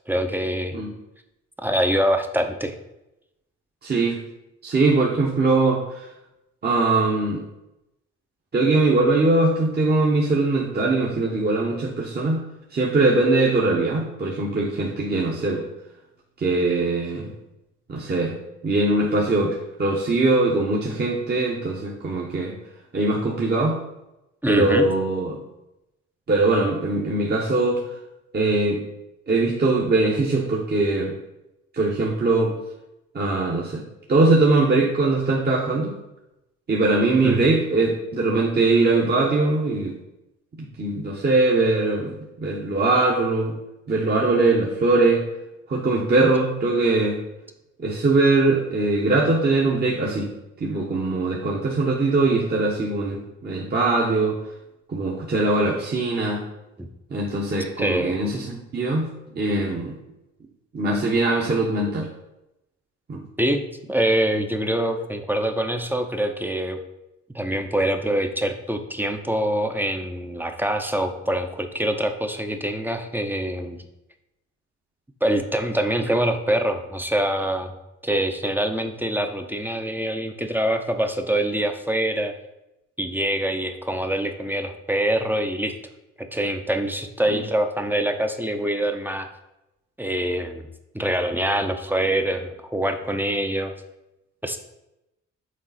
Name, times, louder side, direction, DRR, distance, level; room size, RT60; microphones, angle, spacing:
voice 1, 0.1-0.8 1.6-2.7 24.4-24.9 37.2-37.4 56.8-56.9 57.8-58.2 63.4-63.6 63.9-66.8 67.3-73.8 75.2-77.7 78.0-82.3 83.0-85.8 86.2-89.3 90.0-90.7 90.9-93.7 94.4-94.6, right 1 dB, 5° right, 6 dB, 0.6 m, -24 dB
voice 2, 3.8-4.2 4.6-6.1 6.6-7.4 8.5-12.4 12.7-15.6 16.4-17.3 17.9-18.3 18.6-22.5 22.9-23.8 24.5-25.4 26.3-27.8 28.3-28.8 29.3-31.1 31.7-32.5 33.1-33.8 34.1-36.0 36.7-39.9 40.6-42.1 42.4-43.5 43.9-45.2 45.7-47.2 47.8-50.3 50.6-54.4 54.9-56.4 57.1-59.1 59.3-59.9 60.7-62.1 63.1-63.2 87.3-87.4, right 2 dB, 35° right, -3 dB, 1.0 m, -21 dB
6.4 x 4.0 x 4.1 m, 0.91 s
cardioid pair, 90°, 30 cm